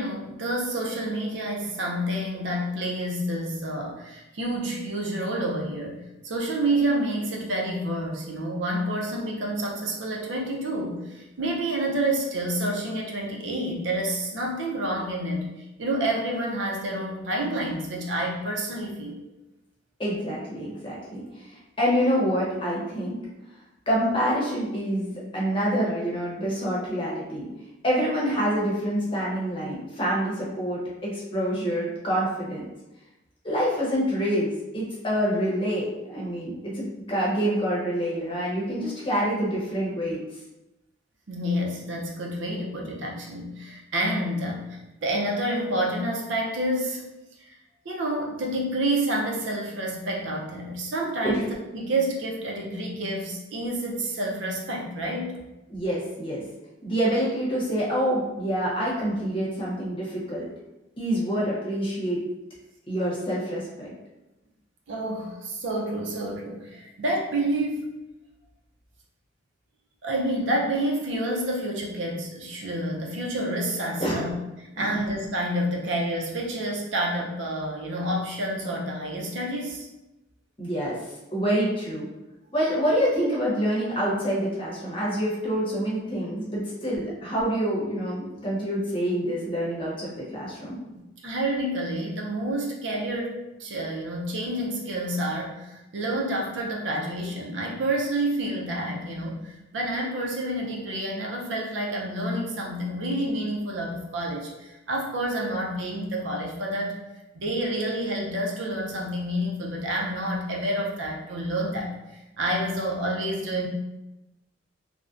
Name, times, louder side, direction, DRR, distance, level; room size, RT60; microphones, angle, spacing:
voice 1, 0.0-6.0 6.2-15.5 15.8-19.2 41.3-47.0 47.4-47.5 47.9-51.5 51.7-55.4 64.9-67.9 70.0-74.3 74.8-79.9 91.2-107.0 107.3-111.9 112.4-113.7, right 1 dB, 70° right, -1 dB, 0.5 m, -29 dB
voice 2, 20.0-23.2 23.9-27.5 27.8-32.6 33.4-40.2 51.2-51.4 55.7-56.4 56.8-60.5 61.0-62.3 62.9-63.9 74.0-74.2 74.8-74.9 80.6-81.0 81.3-82.1 82.5-90.8, equal, 30° left, -6 dB, 0.8 m, -26 dB
2.6 x 2.1 x 2.4 m, 0.98 s
head